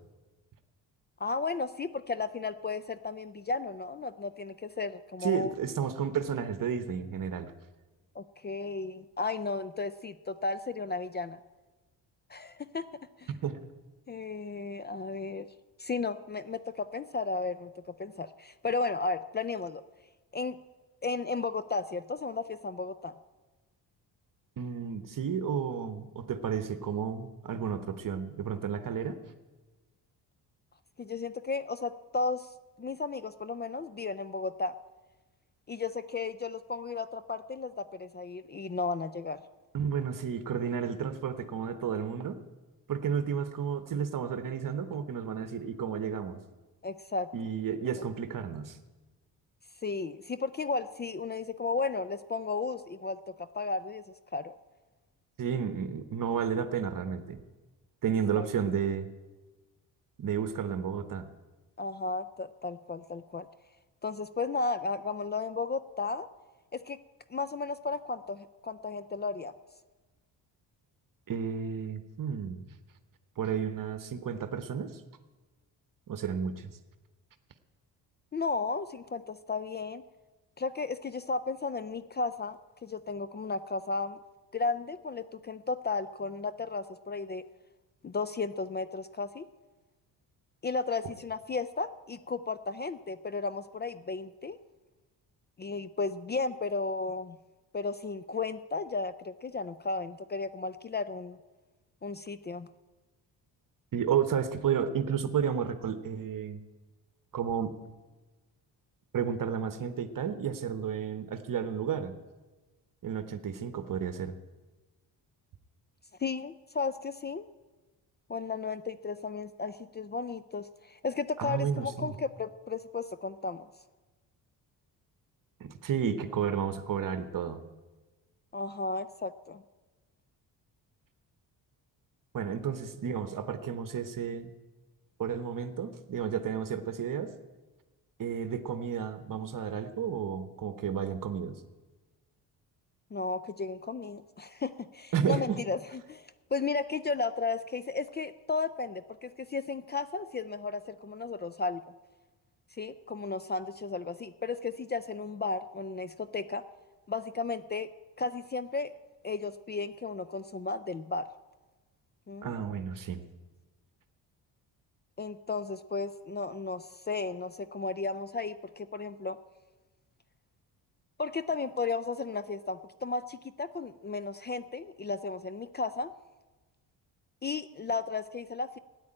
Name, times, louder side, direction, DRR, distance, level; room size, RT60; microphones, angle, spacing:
voice 1, 1.2-5.5 8.2-11.4 12.3-12.9 13.2-13.3 14.1-15.5 15.8-17.7 18.0-19.8 20.3-20.6 21.0-23.1 31.0-32.5 32.8-34.8 35.7-39.4 46.8-47.3 49.8-54.0 54.3-54.5 58.4-58.5 61.8-63.5 64.0-66.3 66.7-67.0 67.3-69.5 78.3-80.0 80.6-84.2 84.5-87.4 88.0-89.5 90.6-94.6 95.6-97.4 97.7-101.4 102.0-102.7 116.2-117.5 118.3-123.7 128.5-129.6 143.1-145.8 146.1-151.8 152.8-156.6 157.1-157.9 158.2-158.9 159.2-161.3 162.3-162.5 165.2-169.4 171.2-176.1 177.4-178.8, left 4 dB, 25° left, 15 dB, 0.4 m, -34 dB
voice 2, 5.2-7.5 13.4-13.6 24.6-29.2 39.7-42.4 42.9-46.4 47.3-48.8 55.4-57.4 58.0-59.1 60.2-61.3 71.3-72.6 73.4-75.0 76.1-76.7 103.9-106.6 107.3-107.7 109.1-112.1 113.0-114.3 121.4-122.1 125.6-127.6 132.3-134.5 135.2-137.3 138.2-141.6 145.1-145.6 162.4-163.2, right 7 dB, 50° right, 11 dB, 1.1 m, -32 dB
13.0 x 9.8 x 8.8 m, 1.2 s
cardioid pair, 85°, 42 cm